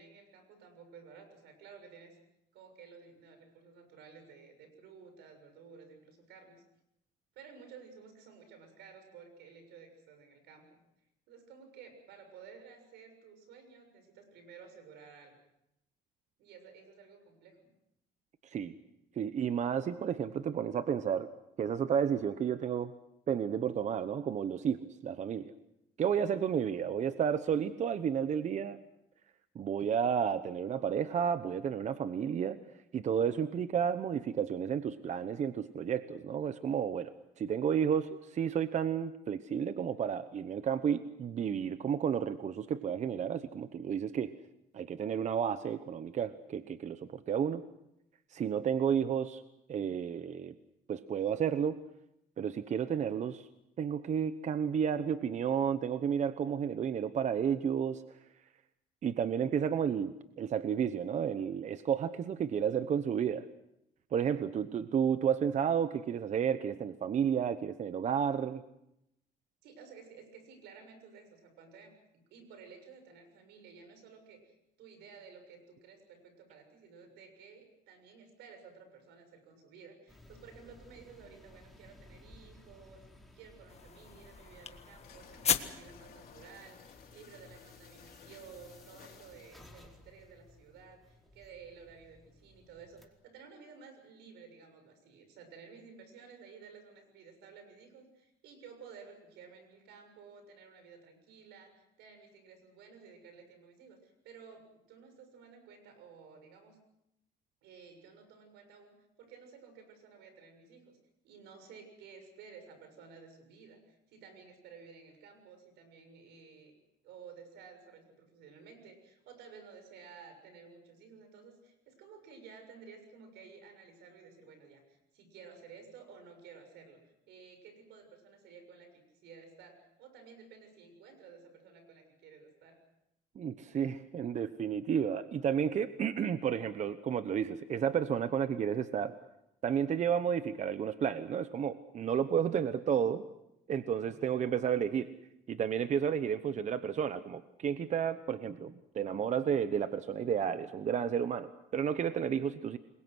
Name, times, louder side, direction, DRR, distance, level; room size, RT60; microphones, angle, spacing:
voice 1, 0.0-2.2 2.5-6.6 7.3-10.8 11.3-15.4 16.4-17.7 69.6-83.1 83.3-106.8 107.6-111.0 111.2-116.8 117.0-132.8, right 6 dB, 85° right, 7 dB, 7.0 m, -54 dB
voice 2, 18.4-18.8 19.2-21.3 21.6-22.9 23.3-25.5 26.0-28.8 29.5-32.6 32.9-44.3 44.7-47.6 48.3-49.4 49.7-50.5 50.9-51.8 52.4-53.5 53.8-58.2 59.0-63.5 64.1-68.6 133.4-139.1 139.6-143.3 143.7-145.1 145.5-152.8, right 8 dB, 45° right, 12 dB, 1.0 m, -32 dB
sound 1, 80.1-93.0, left 1 dB, ahead, 4.6 m, -59 dB
sound 2, 83.7-87.2, left 7 dB, 40° left, 1.7 m, -37 dB
sound 3, 85.0-89.7, left 8 dB, 65° left, 4.7 m, -57 dB
28.0 x 22.5 x 6.2 m, 0.82 s
cardioid pair, 110°, 17 cm